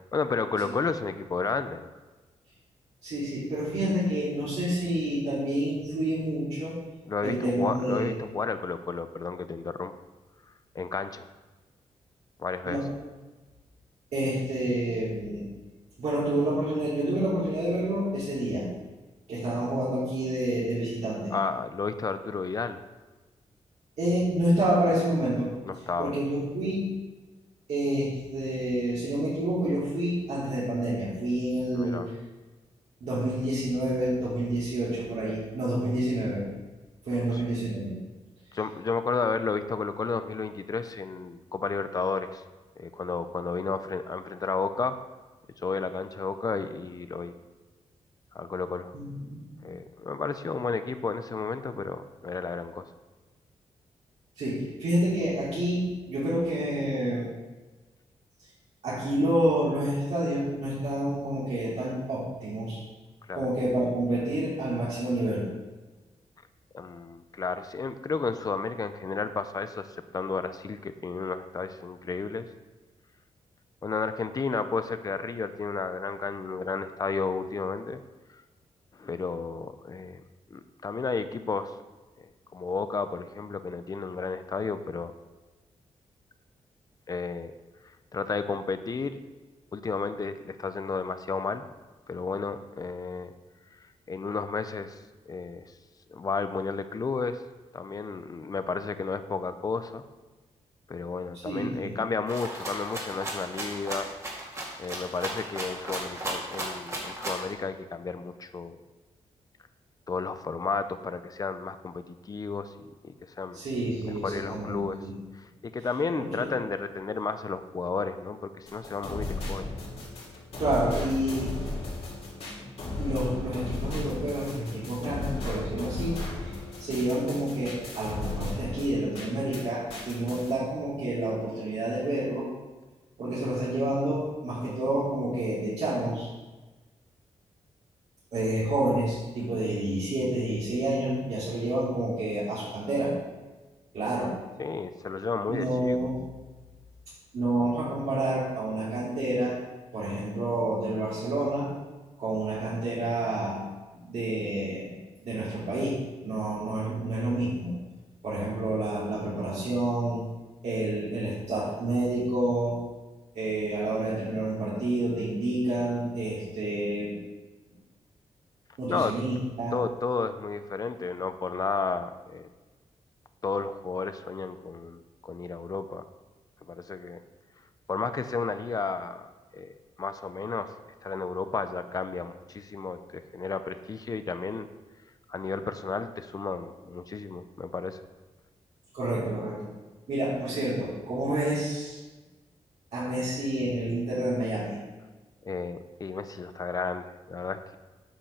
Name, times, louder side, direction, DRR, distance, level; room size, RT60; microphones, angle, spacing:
voice 1, 0.1-1.9 7.1-9.9 10.7-11.3 12.4-12.8 21.3-22.8 25.6-26.1 31.7-32.1 37.1-37.4 38.5-42.4 42.8-45.0 45.6-47.3 48.3-49.0 49.6-52.9 63.3-63.5 66.7-69.9 70.1-72.5 73.8-78.0 78.3-78.4 78.9-80.2 80.5-81.8 82.2-85.1 87.1-87.5 87.8-89.2 89.7-91.7 92.1-93.3 93.7-95.0 95.3-95.7 96.1-97.4 97.7-100.0 100.9-104.1 104.8-108.8 110.1-113.6 114.0-115.0 115.3-119.7 144.6-146.1 168.9-169.2 169.7-172.5 173.4-176.0 176.7-177.2 177.9-179.7 180.0-180.7 181.0-184.7 185.3-188.0 195.4-197.8, left 4 dB, 35° left, 11 dB, 0.6 m, -32 dB
voice 2, 3.0-6.7 7.2-8.1 12.6-12.8 14.1-15.5 16.0-18.7 19.3-21.3 24.0-25.5 26.0-26.9 27.7-32.0 33.0-36.4 37.0-38.0 48.9-49.6 54.4-57.3 58.8-62.8 63.3-65.4 101.4-101.9 113.5-114.8 115.0-115.1 116.2-116.5 120.6-121.5 123.0-126.5 126.8-132.5 133.2-136.3 138.3-143.1 143.9-144.3 145.5-146.2 147.3-149.6 149.9-151.7 152.2-153.6 153.9-154.9 155.2-157.7 158.2-160.2 160.6-162.8 163.3-167.2 168.8-169.8 188.9-189.5 190.1-192.0 192.9-194.8, right 1 dB, 75° right, -11 dB, 3.4 m, -29 dB
Rattle (instrument), 102.3-107.5, right 1 dB, 25° right, 2.0 m, -35 dB
sound 1, 118.7-129.6 129.9-130.5, left 2 dB, 60° left, 2.8 m, -35 dB
8.8 x 5.5 x 6.4 m, 1.2 s
wide cardioid pair, 135°, 11 cm